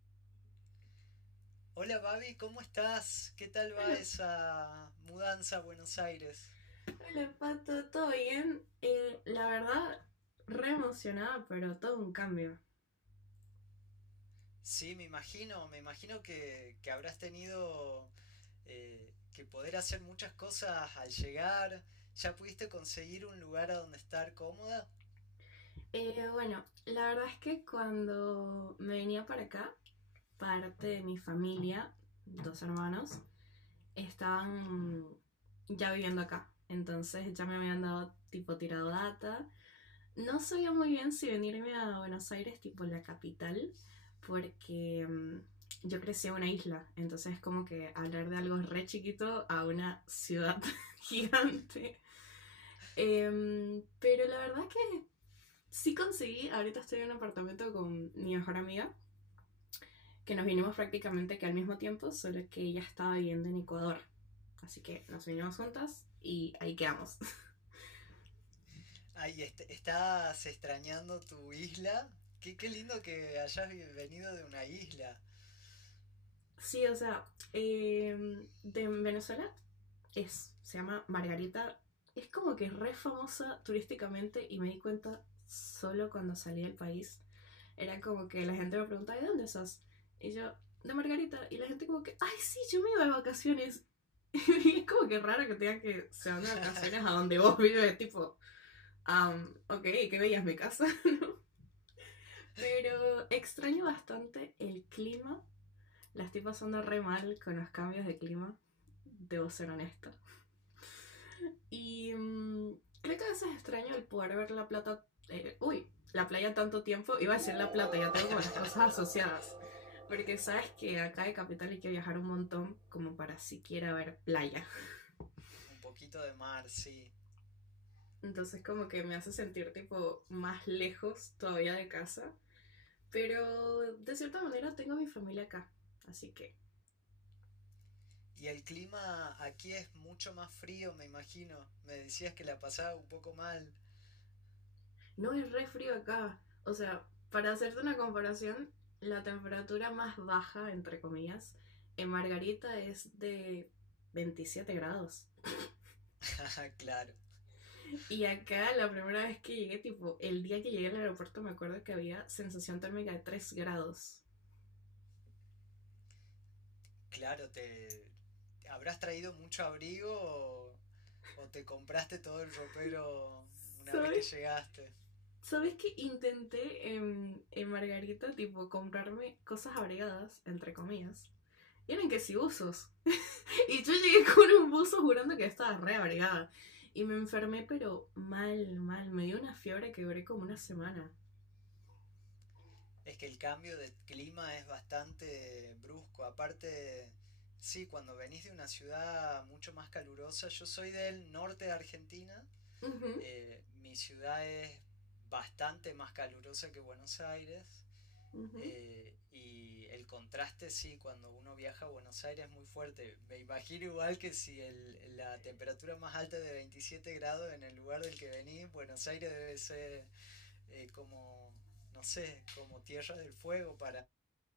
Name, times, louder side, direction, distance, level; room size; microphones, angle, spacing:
voice 1, 1.8-6.5 14.6-24.8 43.7-43.9 52.8-53.0 68.7-76.0 96.2-97.0 102.5-102.8 118.1-118.8 119.4-119.5 120.1-120.2 125.7-127.1 138.4-144.2 156.2-157.1 157.9-158.2 167.1-168.1 168.6-170.8 171.4-174.9 193.1-197.1 197.6-202.5 202.7-202.9 203.2-204.8 205.3-208.1 208.5-221.6 221.9-224.0, left 3 dB, 50° left, 1.9 m, -44 dB
voice 2, 6.9-10.0 10.5-12.6 25.5-29.7 30.4-31.9 32.3-33.2 34.0-35.1 35.7-45.4 45.8-55.0 55.7-58.9 59.8-64.1 64.6-68.2 68.7-68.8 76.6-77.3 77.5-79.5 80.1-81.8 82.2-85.2 85.5-89.8 90.2-90.5 90.8-93.8 94.3-101.4 102.0-105.4 106.1-108.5 109.1-110.4 110.8-112.8 113.0-115.0 115.3-115.9 116.1-119.4 119.7-125.1 125.4-125.8 128.2-132.3 132.7-132.8 133.1-135.6 136.1-136.5 145.0-146.4 146.7-147.0 147.3-148.7 149.0-151.5 152.0-153.7 154.1-155.7 157.6-164.2 171.2-171.4 172.5-172.9 173.9-174.3 175.4-181.2 181.6-191.1 202.8-203.3 208.3-208.7, left 4 dB, 75° left, 1.3 m, -37 dB
sound 1, 117.4-121.3, right 4 dB, 25° right, 0.5 m, -44 dB
5.5 x 4.2 x 2.3 m
head